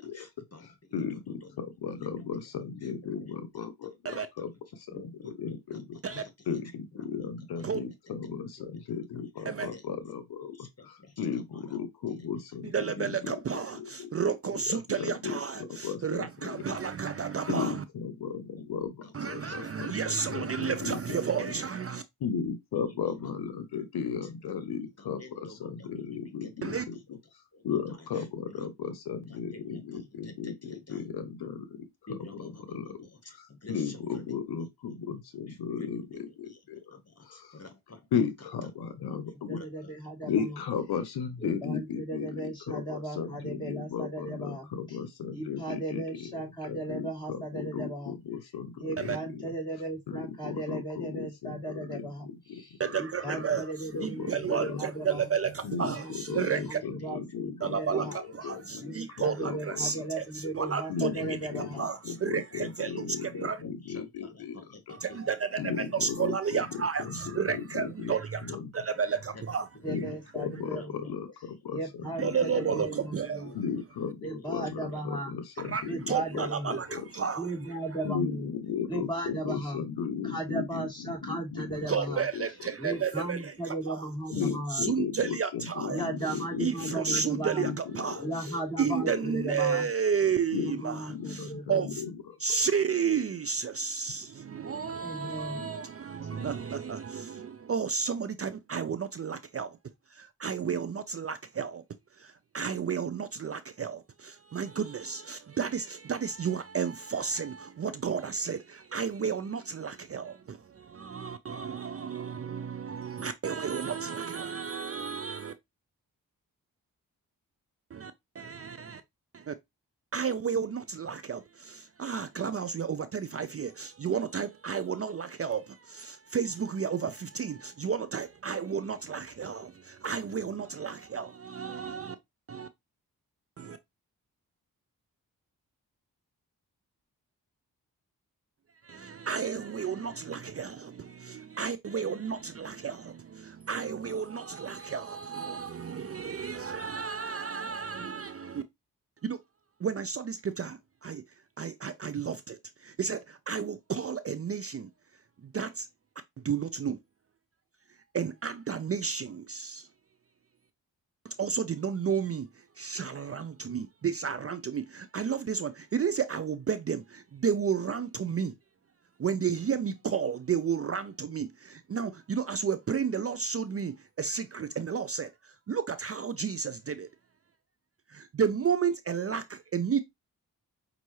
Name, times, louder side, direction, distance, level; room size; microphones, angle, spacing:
voice 1, 0.0-1.6 2.0-2.1 2.4-2.5 2.8-3.7 4.1-4.2 4.9-6.5 6.9-7.1 8.2-8.7 9.4-9.9 10.4-11.8 12.1-12.3 12.9-13.6 15.5-16.0 19.0-19.9 22.7-23.4 24.2-24.7 25.0-27.2 27.5-28.7 29.3-31.1 32.1-34.7 35.5-36.6 36.9-38.1 39.0-39.2 39.5-40.0 41.5-41.6 56.6-57.1 57.7-58.9 62.1-62.2 62.5-62.6 63.3-65.3 67.7-67.9 69.3-69.4 69.7-70.1 70.6-71.3 72.5-72.6 73.4-73.8 74.8-75.1 76.3-76.5 79.5-79.6 80.7-80.8 81.6-81.9 84.5-84.6 86.2-86.7 88.1-88.2 89.0-89.1, left 2 dB, 40° left, 1.3 m, -50 dB
voice 2, 0.9-5.0 5.2-10.6 11.2-14.3 14.7-15.4 15.8-16.8 17.5-19.6 20.0-21.2 22.2-25.2 25.6-27.0 27.6-31.8 32.7-32.9 33.4-36.0 36.4-37.0 37.2-37.5 38.1-39.6 40.2-49.5 50.1-52.6 53.2-53.4 53.9-54.9 55.6-59.9 60.9-64.6 64.9-65.0 65.6-66.6 67.0-68.2 68.4-68.7 69.9-72.6 73.5-76.4 76.9-77.0 78.0-82.5 82.9-83.0 84.3-88.6 89.0-89.4 90.5-92.2 95.6-95.7 96.3-96.4, left 7 dB, 80° left, 0.7 m, -36 dB
voice 3, 12.7-15.6 16.0-17.8 19.1-22.0 26.6-26.8 49.0-49.2 52.8-53.7 54.0-56.8 57.6-61.2 61.8-63.6 65.0-68.5 68.7-69.7 72.2-73.5 75.6-77.5 81.9-84.1 84.7-92.0 92.4-99.8 100.1-101.8 102.2-115.5 117.9-119.0 119.3-119.5 120.1-132.2 132.5-132.7 133.6-133.8 138.8-148.6 149.2-149.4 149.8-151.2 151.6-154.9 155.4-155.9 156.4-157.0 158.1-159.9 161.2-168.5 169.2-177.1 178.1-180.0, right 6 dB, 40° right, 0.5 m, -32 dB
voice 4, 39.5-40.5 41.4-45.0 45.3-48.1 48.8-55.3 55.9-58.2 58.8-61.9 69.8-71.0 71.7-73.5 74.2-75.4 75.9-76.7 77.4-78.5 78.9-79.8 80.2-82.2 82.8-84.8 85.9-87.8 88.2-89.9 90.5-91.9 95.0-95.6, right 2 dB, 10° left, 3.1 m, -36 dB
5.3 x 2.6 x 3.1 m
cardioid pair, 45°, 38 cm